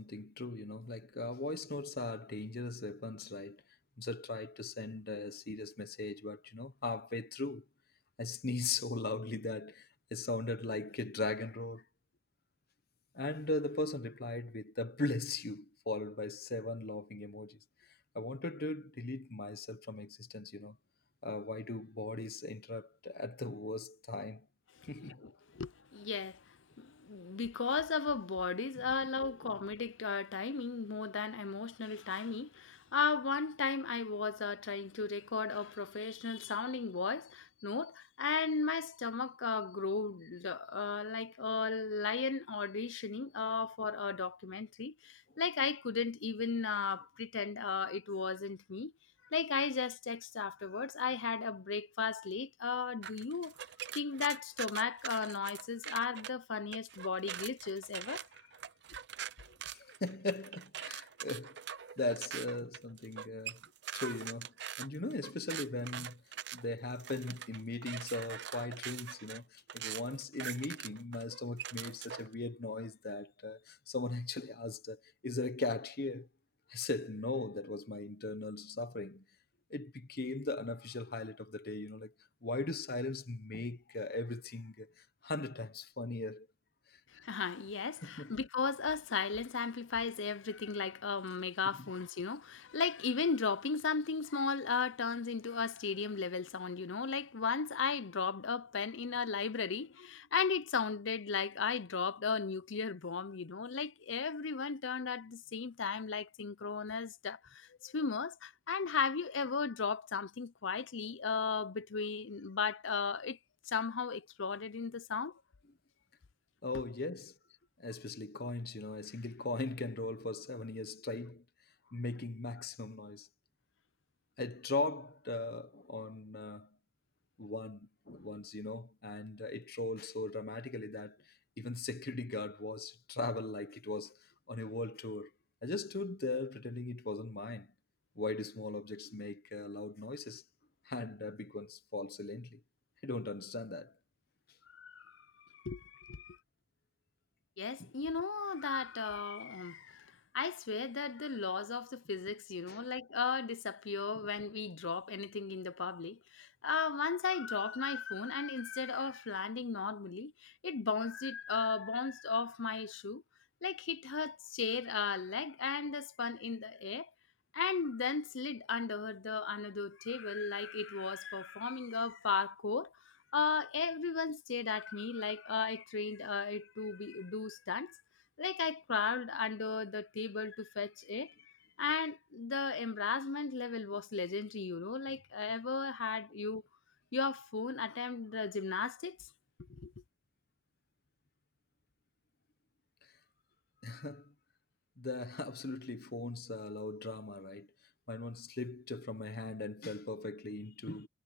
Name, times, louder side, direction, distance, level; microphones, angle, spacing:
voice 1, 0.0-3.6 4.0-7.6 8.2-11.8 13.1-20.8 21.2-24.5 24.8-25.2 28.8-28.9 29.2-29.5 59.7-61.6 62.0-63.6 63.9-66.2 66.5-76.3 76.7-79.2 79.7-82.1 82.4-86.5 86.9-87.0 88.0-88.3 116.6-117.3 117.8-121.4 121.9-123.3 124.4-126.8 127.4-135.3 135.6-137.7 138.2-140.4 140.8-142.6 143.0-143.9 147.8-147.9 152.7-152.8 193.8-194.3 195.0-197.7 198.1-201.1, left 2 dB, 50° left, 1.1 m, -39 dB
voice 2, 24.8-48.9 49.3-53.5 53.9-58.3 87.1-113.4 113.7-115.4 144.7-146.4 147.6-163.2 163.6-167.1 167.5-172.9 173.3-178.0 178.4-181.3 181.8-186.6 187.1-189.2 189.7-189.9, left 5 dB, 70° left, 0.7 m, -36 dB
sound 1, 53.0-56.3 56.7-72.3, right 9 dB, 55° right, 0.7 m, -43 dB
head